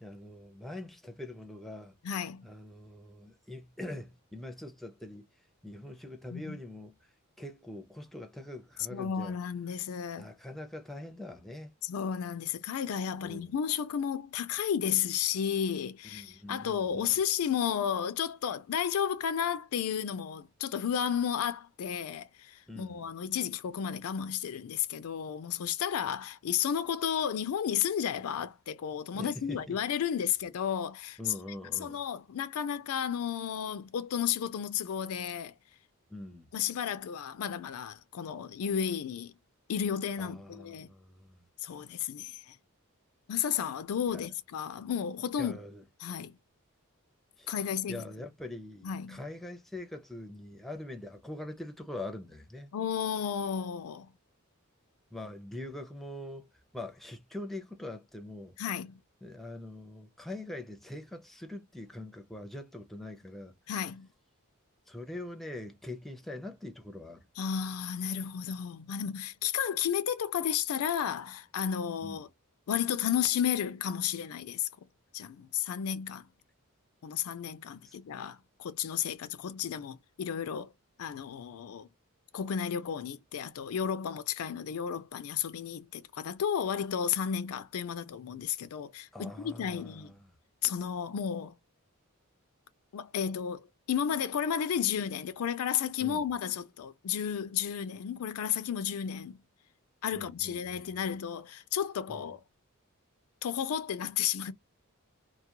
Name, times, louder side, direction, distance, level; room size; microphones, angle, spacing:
voice 1, 0.0-2.0 2.4-5.3 5.6-7.0 7.4-9.4 10.2-11.7 13.2-13.5 16.1-17.2 22.7-23.1 29.1-29.8 31.2-32.0 36.1-36.5 40.2-41.5 44.1-44.3 45.4-45.8 47.4-47.5 47.9-52.7 55.1-58.6 59.2-63.5 64.9-67.3 72.0-72.2 77.8-78.0 89.1-90.4 96.0-96.3 100.1-101.2 102.1-102.2, left 1 dB, ahead, 0.5 m, -43 dB
voice 2, 2.0-2.5 6.3-6.6 8.9-10.3 11.8-31.3 31.8-35.5 36.5-39.3 39.7-40.9 41.6-42.6 43.3-45.6 46.0-46.3 47.5-48.0 48.8-49.2 52.7-54.1 58.6-59.0 63.7-64.1 67.4-72.3 72.7-74.7 75.1-76.3 77.0-80.7 81.0-81.9 82.3-90.1 90.6-91.6 92.9-99.4 100.0-102.4 103.4-104.5, left 8 dB, 70° left, 0.4 m, -33 dB
2.3 x 2.2 x 2.8 m
head